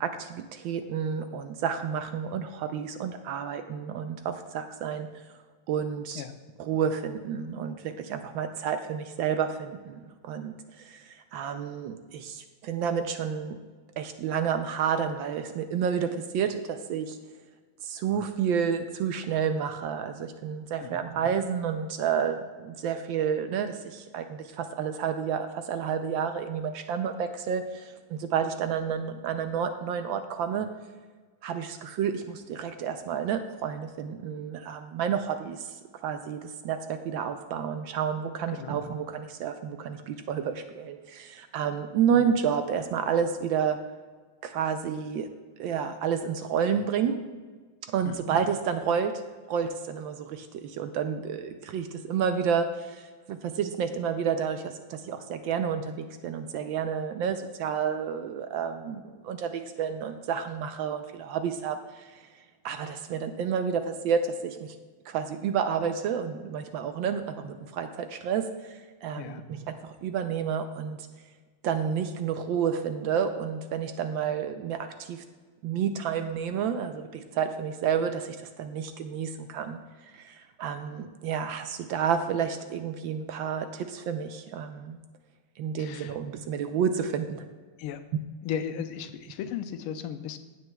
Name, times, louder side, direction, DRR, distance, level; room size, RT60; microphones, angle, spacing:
voice 1, 0.0-5.2 5.7-6.2 6.6-13.6 14.0-17.2 17.8-30.7 31.4-35.7 36.0-43.8 44.4-45.3 45.6-47.2 47.9-49.2 49.5-62.2 62.6-64.8 65.1-71.1 71.6-75.2 75.6-79.8 80.1-85.0 85.6-87.4, right 7 dB, 75° right, 8 dB, 1.2 m, -30 dB
voice 2, 38.5-38.8 48.0-48.3 69.2-69.4 85.8-86.2 87.8-88.0 88.4-90.4, left 9 dB, 85° left, 9 dB, 1.5 m, -36 dB
15.0 x 7.8 x 2.3 m, 1.4 s
omnidirectional pair, 2.4 m